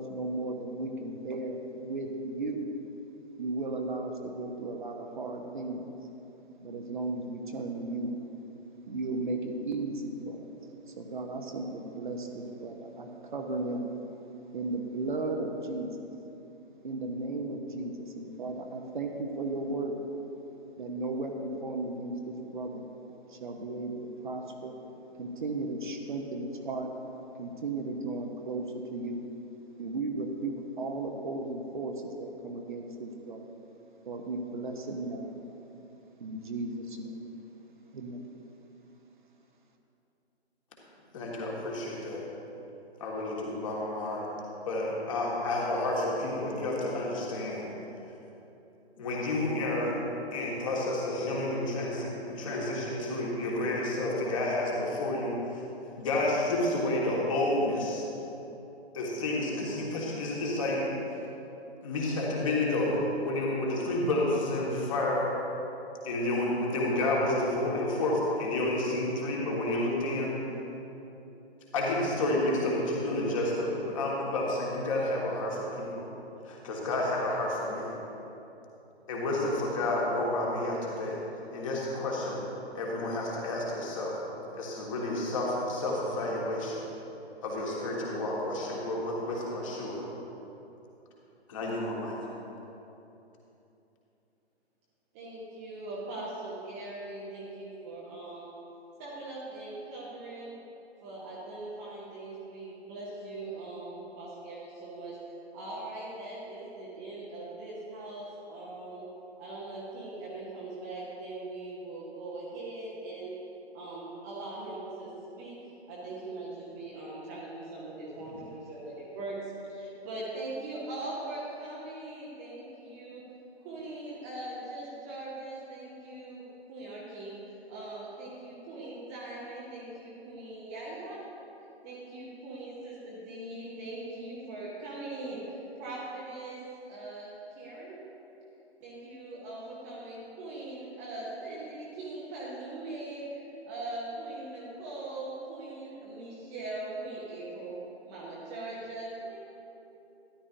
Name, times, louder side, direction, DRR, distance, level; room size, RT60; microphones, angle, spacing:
voice 1, 0.0-2.6 3.4-5.8 6.6-8.1 8.9-10.4 10.9-13.9 14.5-15.9 16.8-20.0 20.8-22.8 23.3-24.7 25.2-26.9 27.4-29.2 29.8-33.4 34.1-35.3 36.2-37.3 37.9-38.2, right 2 dB, 45° right, 3 dB, 0.9 m, -35 dB
voice 2, 41.1-42.2 43.0-44.3 44.7-47.6 49.0-50.0 50.3-55.6 56.0-58.1 58.9-60.9 61.8-65.2 66.0-70.3 71.7-76.1 76.4-77.9 79.1-81.2 81.5-82.4 82.7-84.2 84.5-86.8 87.4-90.0 91.5-92.2, left 1 dB, 30° left, -3 dB, 1.7 m, -30 dB
voice 3, 95.1-98.5 99.0-100.5 101.0-105.2 105.5-109.1 109.4-113.3 113.7-115.1 115.4-115.6 115.9-123.2 123.6-126.4 126.7-127.4 127.7-131.2 131.8-135.5 135.8-136.6 136.9-138.0 138.8-147.8 148.0-149.4, right 2 dB, 15° right, -6 dB, 0.8 m, -41 dB
13.0 x 11.0 x 2.7 m, 3.0 s
figure-of-eight pair, 135°, 33 cm